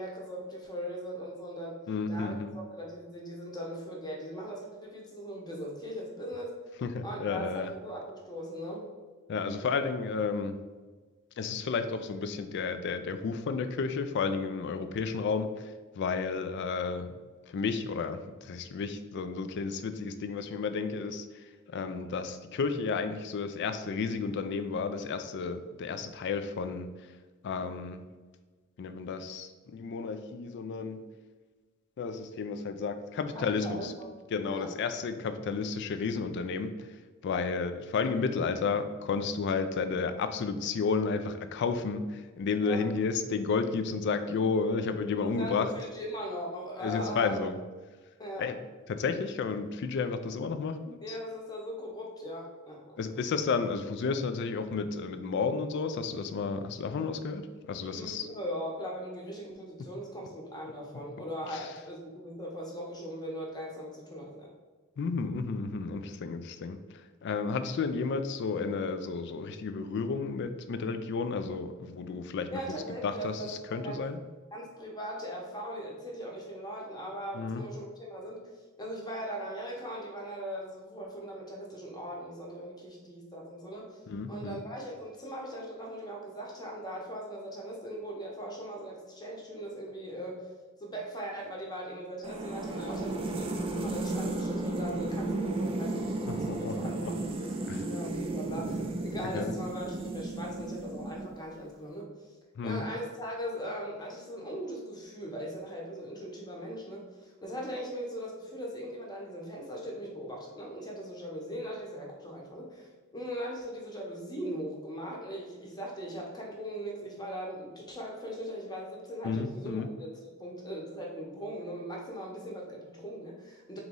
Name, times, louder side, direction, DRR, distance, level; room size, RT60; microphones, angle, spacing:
voice 1, 0.0-1.8 2.1-6.5 7.0-8.9 33.3-34.1 34.5-34.7 37.2-37.4 42.6-42.8 45.2-47.5 48.2-48.5 51.0-52.9 57.9-64.5 72.5-74.0 74.5-78.4 78.8-84.0 84.3-90.4 90.8-102.1 102.6-123.8, equal, 20° left, -1 dB, 0.8 m, -39 dB
voice 2, 1.9-2.5 6.8-7.7 9.3-10.6 11.4-17.1 17.5-27.1 27.4-28.1 28.8-31.1 32.0-33.9 34.3-45.7 46.8-47.6 48.4-51.2 53.0-58.3 59.8-59.9 60.9-61.0 61.5-61.7 65.0-72.6 73.0-74.2 77.3-77.7 84.1-84.6 96.3-97.1 97.7-97.9 99.3-99.5 102.6-102.9 119.2-119.9, left 4 dB, 55° left, 9 dB, 0.3 m, -32 dB
sound 1, 92.2-101.6, right 2 dB, 25° right, 0.4 m, -34 dB
3.9 x 3.0 x 3.7 m, 1.4 s
head